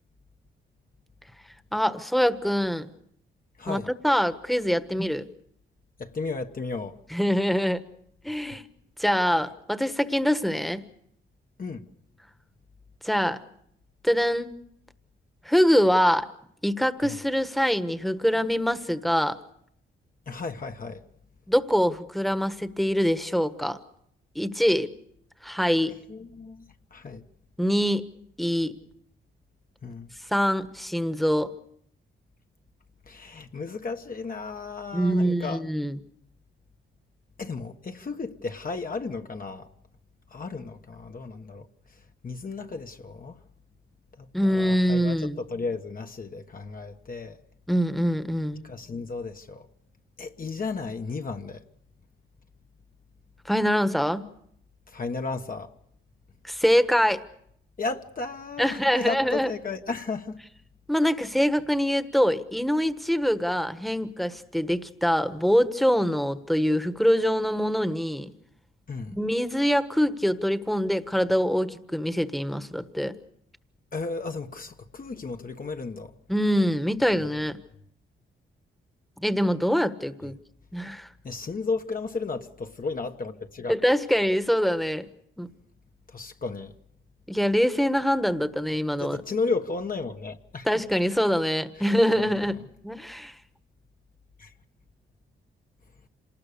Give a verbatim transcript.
あ、そうやくん、はい。またさ、クイズやってみる？ やってみようやってみよじゃあ、私先に出すね。う。うん。じゃあ、ただん。フグは威嚇する際に膨らみますが、はいはいはい。どこを膨らませているでしょうか？ いち、肺。はい。に、胃。うん。さん、心臓。難しいなうぁ。なんか、ーん。え、でも、え、フグって肺あるのかな？あるのかな？どうなんだろう。水の中でしょ？だっうたら、肺はちょっーん。ととりあえずなしで考えて、うんうんうん。以下心臓でしょ？え、胃じゃない？ に 番で。ファイナルアンサファイナルアンサー。ー正解。やったー、やっと正解。まあなんか正確に言うと、胃の一部が変化してできた膨張嚢という袋状のものにうん。水や空気を取り込んで体を大きく見せています。だって。えー、あ、でも、くそっか、空気も取り込めるんだ。うん、みたいだね。え、でもどうやって空気？ね、心臓膨らませるのはちょっとすごいなって思って違え、う。確かにそうだね。確かに。いや、冷静な判断だったね、今のは。だって血の量変わんないもんね。確かにそうだね。うん。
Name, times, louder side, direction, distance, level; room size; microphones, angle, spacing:
voice 1, 1.7-2.9 3.7-5.3 7.1-7.8 8.2-8.6 9.0-10.8 13.0-13.4 14.0-14.6 15.4-16.3 16.6-19.4 21.5-23.8 24.3-24.9 25.4-26.0 27.6-28.0 28.4-28.7 30.3-31.5 34.9-36.0 44.3-45.4 47.7-48.6 53.4-54.2 56.5-57.2 58.6-59.5 60.9-68.3 69.1-73.2 76.3-77.6 79.2-80.3 80.7-81.1 83.7-85.1 85.4-85.5 87.3-89.2 90.6-93.3, equal, ahead, 1.4 m, -24 dB
voice 2, 3.6-3.9 6.0-7.0 11.6-11.9 17.0-17.2 20.3-21.0 26.1-27.2 29.8-30.1 33.1-35.6 37.4-39.7 40.3-41.7 42.2-43.4 44.2-47.4 48.6-49.7 50.2-51.6 54.9-55.7 57.8-60.4 68.9-69.2 73.9-76.1 77.1-77.2 81.2-83.8 86.1-86.7 89.0-90.7 92.2-92.3 94.4-94.5, left 4 dB, 40° left, 1.3 m, -34 dB
27.0 x 19.5 x 6.8 m
cardioid pair, 85°, 21 cm